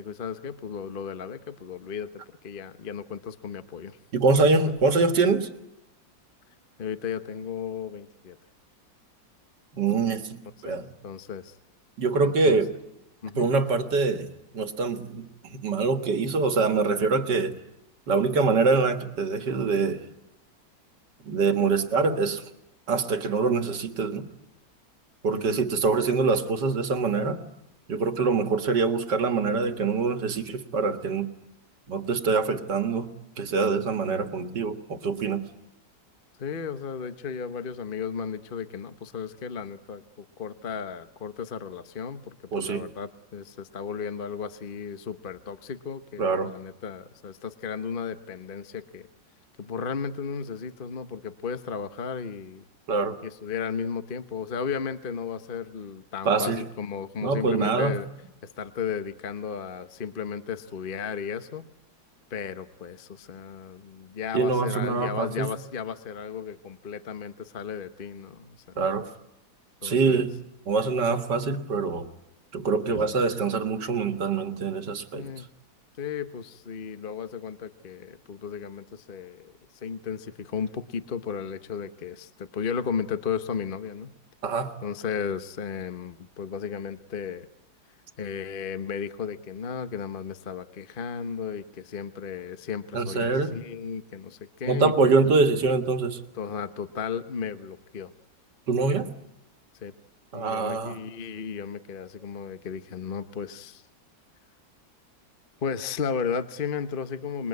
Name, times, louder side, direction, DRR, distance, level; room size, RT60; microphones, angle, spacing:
voice 1, 0.0-2.1 2.4-4.0 4.7-5.0 6.8-8.4 10.6-10.8 11.0-11.5 12.2-12.6 13.2-13.5 25.3-25.6 36.4-49.1 49.6-52.6 53.2-58.1 58.4-61.7 62.3-68.8 69.8-70.2 72.9-73.1 75.2-75.5 76.0-79.5 79.8-84.1 84.8-87.5 88.2-95.3 96.3-98.1 99.8-99.9 100.3-103.8 105.6-107.5, left 6 dB, 35° left, 11 dB, 1.0 m, -34 dB
voice 2, 4.1-5.5 9.7-10.9 12.0-12.7 13.4-14.3 14.5-17.6 18.1-20.0 21.2-22.4 22.9-24.3 25.2-27.4 27.9-31.3 31.9-33.1 33.4-35.5 42.5-42.9 46.2-46.5 52.9-53.2 56.3-56.6 57.2-57.9 64.3-65.5 68.8-69.1 69.8-70.3 70.7-72.1 72.5-75.3 84.4-84.7 92.9-93.6 94.7-96.2 98.7-99.1 100.3-101.0, right 4 dB, 70° right, 8 dB, 2.3 m, -24 dB
27.0 x 21.5 x 9.5 m, 0.87 s
omnidirectional pair, 2.0 m